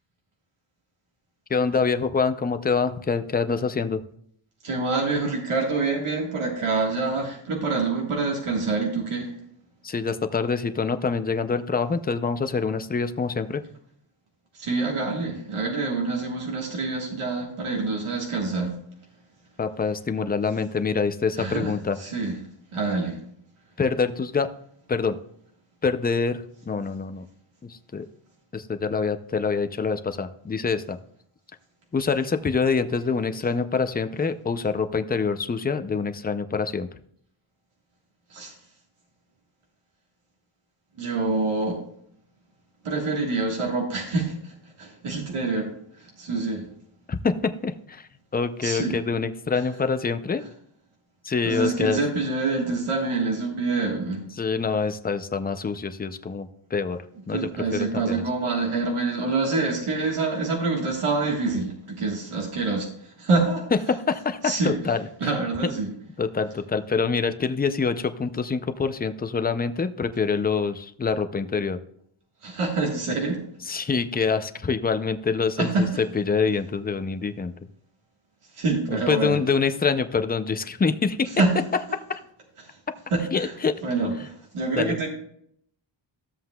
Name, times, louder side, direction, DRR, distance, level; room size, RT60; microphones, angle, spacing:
voice 1, 1.5-4.0 9.8-13.6 19.6-22.0 23.8-24.5 24.9-25.2 25.8-27.3 27.6-28.1 28.5-31.0 31.9-36.9 47.1-50.4 51.2-52.0 54.4-57.0 57.3-58.2 63.7-64.4 64.6-65.1 66.2-71.8 73.7-77.5 79.1-81.3 83.3-83.7 84.7-85.0, left 5 dB, 20° left, 9 dB, 0.4 m, -25 dB
voice 2, 4.6-9.3 14.5-18.7 21.3-22.4 22.7-23.2 38.3-38.5 41.0-41.8 42.8-46.7 48.6-49.0 49.5-49.6 51.4-54.3 57.3-63.7 64.4-64.7 65.2-65.9 72.4-73.4 73.7-73.8 75.6-75.9 78.5-79.4 81.4-81.6 82.6-82.8 83.1-83.5 83.8-85.1, right 3 dB, 90° right, -1 dB, 1.5 m, -26 dB
13.0 x 7.5 x 2.2 m, 0.68 s
wide cardioid pair, 160°, 49 cm